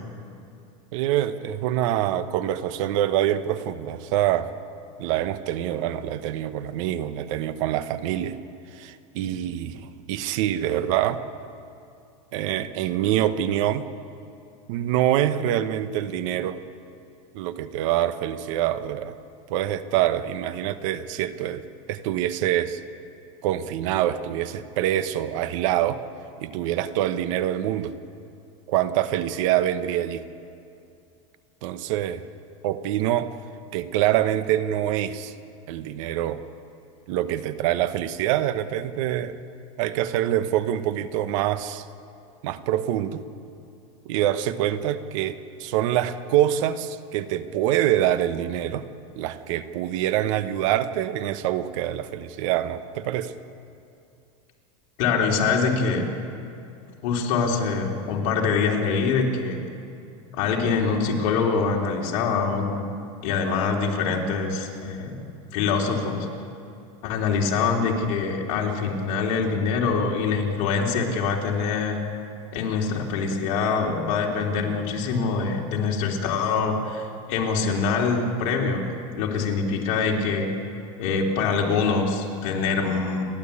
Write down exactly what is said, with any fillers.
Oye, es una conversación de verdad bien profunda. Esa la hemos tenido, bueno, la he tenido con amigos, la he tenido con la familia. Y, y sí, de verdad, eh, en mi opinión, no es realmente el dinero lo que te va a dar felicidad. O sea, puedes estar, imagínate si estu- estuvieses confinado, estuvieses preso, aislado y tuvieras todo el dinero del mundo. ¿Cuánta felicidad vendría allí? Entonces, opino que claramente no es el dinero lo que te trae la felicidad. De repente hay que hacer el enfoque un poquito más, más profundo y darse cuenta que son las cosas que te puede dar el dinero las que pudieran ayudarte en esa búsqueda de la felicidad, ¿no? ¿Te parece? Claro, y sabes de que justo hace un par de días leí de que alguien, un psicólogo, analizaba y además diferentes eh, filósofos analizaban de que al final el dinero y la influencia que va a tener en nuestra felicidad va a depender muchísimo de, de nuestro estado emocional previo, lo que significa de que eh, para algunos tener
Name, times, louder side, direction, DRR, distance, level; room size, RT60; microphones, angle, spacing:
voice 1, 0.9-4.5 5.0-8.4 8.7-11.2 12.3-13.9 14.7-16.6 17.3-19.1 19.5-21.6 21.9-22.8 23.4-26.0 26.4-27.9 28.7-30.3 31.6-32.2 32.6-33.3 33.7-35.3 35.7-36.4 37.1-39.4 39.8-41.8 42.4-43.2 44.0-48.9 49.2-53.3, right 12 dB, 60° right, 12 dB, 1.1 m, -25 dB
voice 2, 55.0-56.0 57.0-59.6 60.3-63.0 63.2-65.2 65.5-66.3 67.0-72.0 72.5-78.9 79.1-80.5 81.0-83.3, left 5 dB, 60° left, 0 dB, 3.6 m, -24 dB
29.5 x 12.0 x 8.5 m, 2.6 s
supercardioid pair, 145°, 18 cm